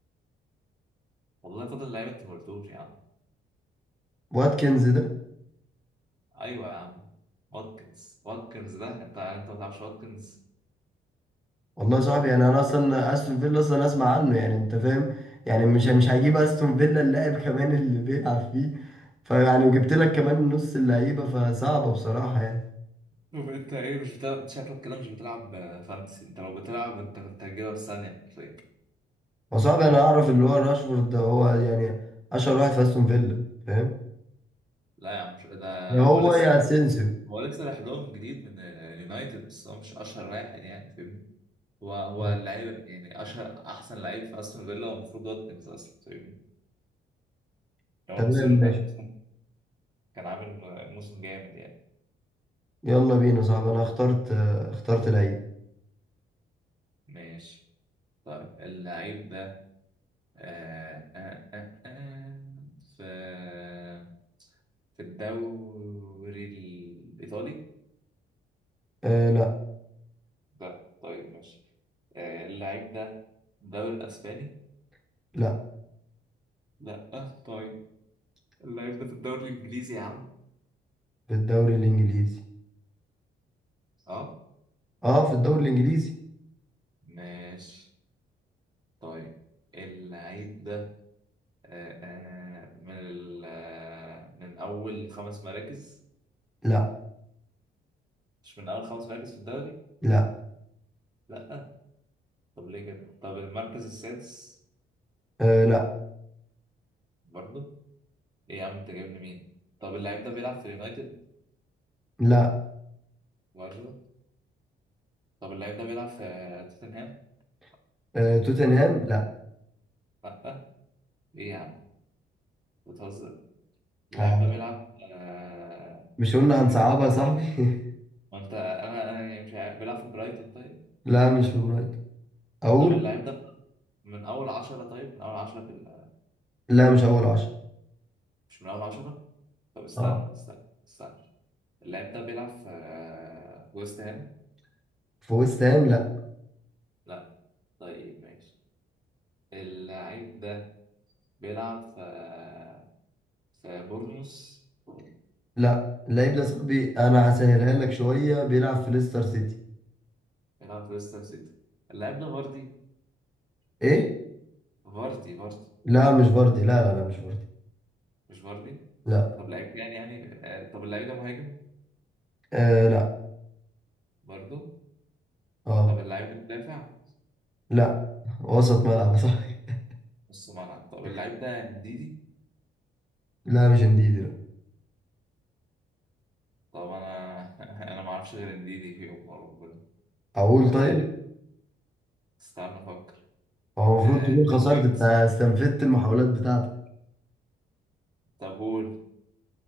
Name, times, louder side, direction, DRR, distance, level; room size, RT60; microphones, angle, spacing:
voice 1, 1.4-3.0 6.3-7.0 7.5-10.4 23.3-28.5 35.0-36.5 37.2-41.2 41.8-46.3 48.1-49.1 50.1-51.7 57.1-57.6 58.3-59.5 60.3-64.1 64.4-64.5 65.0-67.6 70.6-71.6 72.1-73.2 73.6-74.5 76.8-77.8 78.6-80.3 84.1-84.3 87.0-87.9 89.0-89.3 89.7-90.9 91.6-95.9 98.4-99.8 101.3-101.7 102.6-104.6 107.2-107.7 108.5-109.4 109.8-111.2 113.5-113.9 115.4-117.2 120.2-120.6 121.3-121.8 122.9-123.4 124.1-126.1 126.7-126.9 128.3-130.8 132.8-133.5 134.0-136.1 138.5-139.2 139.7-140.6 140.9-141.2 141.8-144.3 147.1-147.3 147.8-148.5 149.5-150.6 151.4-152.9 153.6-154.6 154.9-155.1 160.6-161.4 161.9-162.7 164.8-165.6 168.3-168.8 169.4-171.5 174.2-174.7 175.9-176.9 180.3-182.1 186.7-189.8 190.8-190.9 192.4-193.2 194.0-194.9 198.4-199.0, equal, 20° right, 0 dB, 1.3 m, -38 dB
voice 2, 4.3-5.1 11.8-15.2 15.4-18.8 19.3-22.6 29.5-32.0 32.3-33.4 33.7-33.9 35.9-37.1 42.2-42.3 48.2-48.8 52.8-55.4 69.0-69.5 75.3-75.5 81.3-82.3 85.0-86.1 96.6-96.9 100.0-100.3 105.4-105.9 112.2-112.5 118.1-119.2 124.1-124.5 126.2-127.7 131.0-131.9 132.6-133.0 136.7-137.5 140.0-140.2 145.3-146.0 155.6-155.8 156.1-159.5 163.8-164.1 165.8-167.4 169.1-169.3 172.5-173.1 175.7-175.9 177.7-178.0 178.2-179.8 183.4-184.3 190.3-191.1 193.8-196.7, equal, ahead, -1 dB, 1.2 m, -21 dB
6.7 x 3.5 x 5.2 m, 0.75 s
cardioid pair, 90°, 20 cm